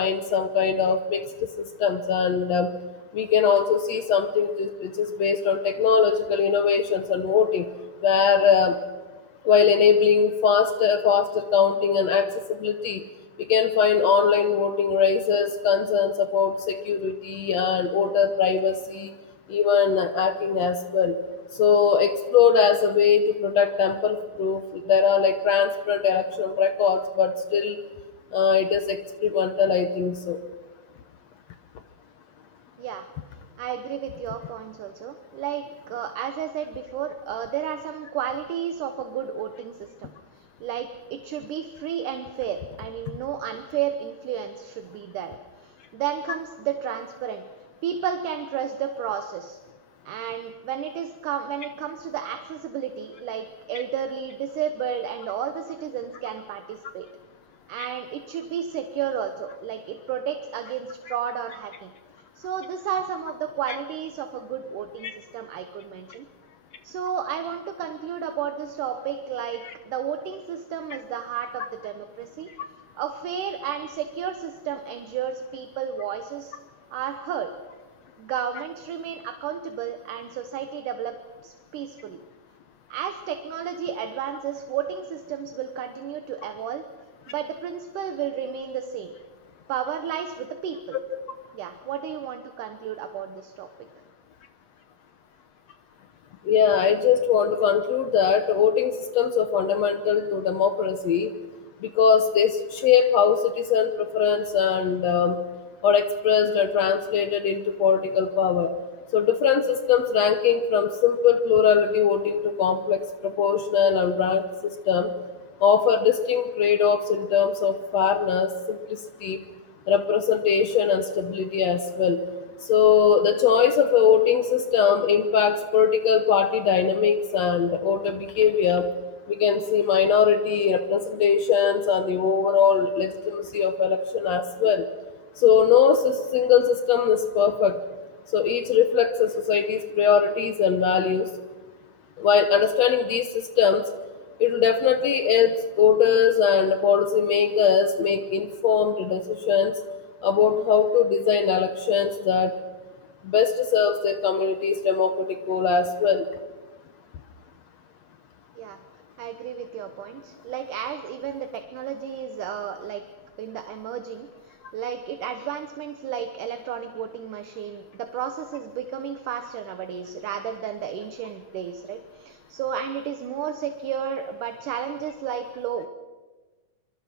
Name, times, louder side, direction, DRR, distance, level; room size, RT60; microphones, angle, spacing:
voice 1, 0.0-1.5 1.8-2.7 3.1-7.7 8.0-8.8 9.4-13.0 13.5-19.1 19.5-21.2 21.6-27.8 28.3-30.4 57.8-57.9 91.1-91.2 96.5-101.3 101.8-105.4 105.8-108.7 109.1-114.5 114.9-115.1 115.6-119.4 119.9-122.2 122.7-128.9 129.3-134.8 135.4-137.8 138.3-141.3 142.2-143.9 144.4-149.8 150.2-152.5 153.2-156.3, left 7 dB, 65° left, 9 dB, 1.7 m, -21 dB
voice 2, 33.6-40.1 40.4-45.4 45.6-47.5 47.8-49.6 50.1-57.1 57.7-61.9 62.4-66.3 66.8-72.5 73.0-76.6 76.9-77.5 78.2-81.2 81.4-82.2 82.9-86.9 87.3-89.1 89.7-91.0 91.5-93.7 158.6-158.8 159.2-163.0 163.4-175.9, right 8 dB, 70° right, 7 dB, 2.5 m, -32 dB
26.0 x 23.0 x 6.0 m, 1.2 s
omnidirectional pair, 4.1 m